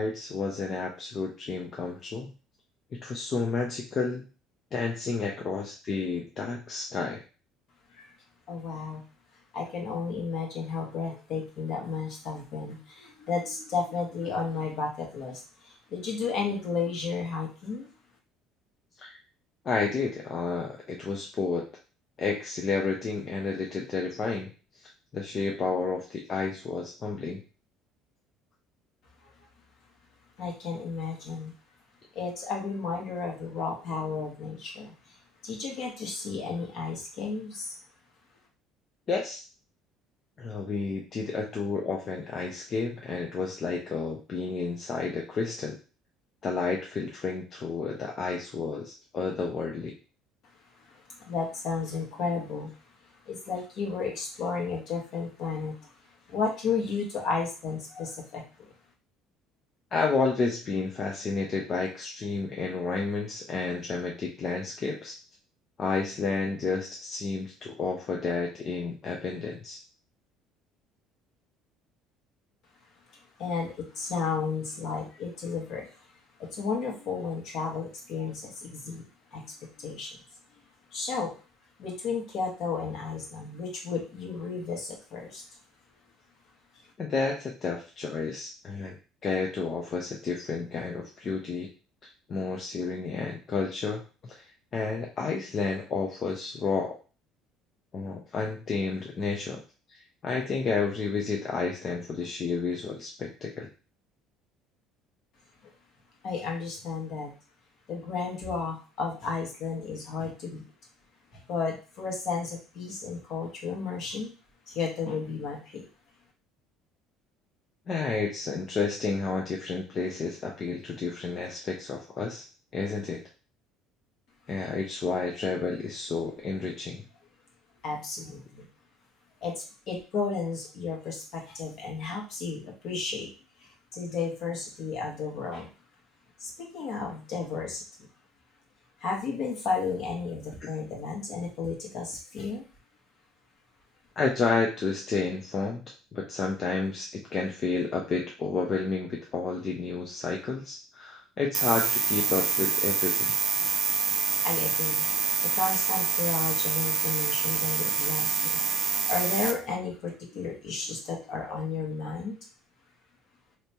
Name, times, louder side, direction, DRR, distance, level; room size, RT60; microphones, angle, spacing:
voice 1, 0.0-2.3 2.9-4.3 4.7-7.2 19.0-19.2 19.6-21.7 22.2-24.5 25.1-27.4 39.1-39.4 40.4-45.8 46.4-49.9 59.9-65.1 65.8-69.8 87.0-89.0 89.2-91.7 92.3-94.5 94.7-97.0 97.9-99.6 99.9-100.0 100.2-103.7 117.9-122.5 122.7-123.2 124.5-127.0 140.6-140.7 144.2-145.8 146.1-153.3 161.5-161.6, left 4 dB, 35° left, 0 dB, 0.6 m, -31 dB
voice 2, 8.5-9.0 9.5-17.9 29.2-29.3 30.4-31.5 32.1-34.9 35.4-37.8 50.9-52.7 53.3-55.8 56.3-58.4 73.4-75.9 76.4-79.0 79.3-80.2 80.9-81.3 81.8-85.4 106.2-107.3 107.9-110.6 111.5-114.3 114.7-115.9 127.8-128.6 129.4-133.3 133.6-135.7 136.4-137.8 139.0-142.6 154.4-155.1 155.4-162.4, left 5 dB, 60° left, 0 dB, 1.3 m, -33 dB
sound 1, 151.5-159.5, right 5 dB, 40° right, 0.4 m, -26 dB
3.4 x 2.8 x 2.8 m, 0.34 s
cardioid pair, 115°, 0 cm